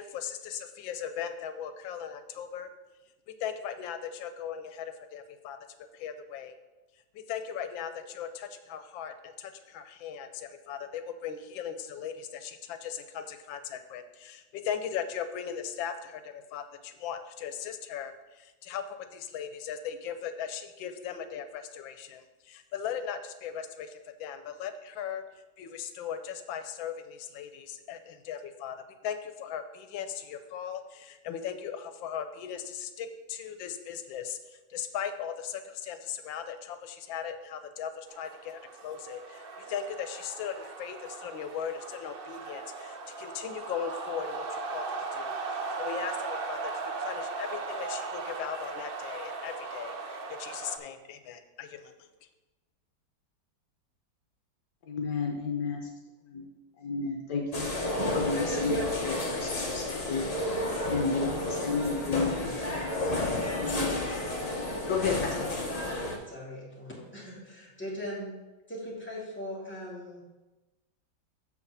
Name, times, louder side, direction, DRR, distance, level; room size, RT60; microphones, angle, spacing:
voice 1, 0.0-2.7 3.3-5.6 5.9-6.6 7.1-25.2 25.6-28.8 29.0-39.4 39.7-45.4 45.8-51.9, left 8 dB, 90° left, 9 dB, 1.4 m, -38 dB
sound 1, 38.1-50.8, right 4 dB, 85° right, 0.5 m, -38 dB
voice 2, 54.9-55.9 56.3-56.5 56.8-57.7 58.1-60.3 60.9-62.8 63.5-64.1 64.9-65.3, left 4 dB, 65° left, 1 dB, 1.4 m, -32 dB
sound 2, 57.5-66.2, left 1 dB, 35° left, 0.6 m, -31 dB
voice 3, 65.0-68.3 68.7-70.2, left 1 dB, 5° left, -6 dB, 2.3 m, -40 dB
6.8 x 4.9 x 6.8 m, 1.1 s
omnidirectional pair, 2.0 m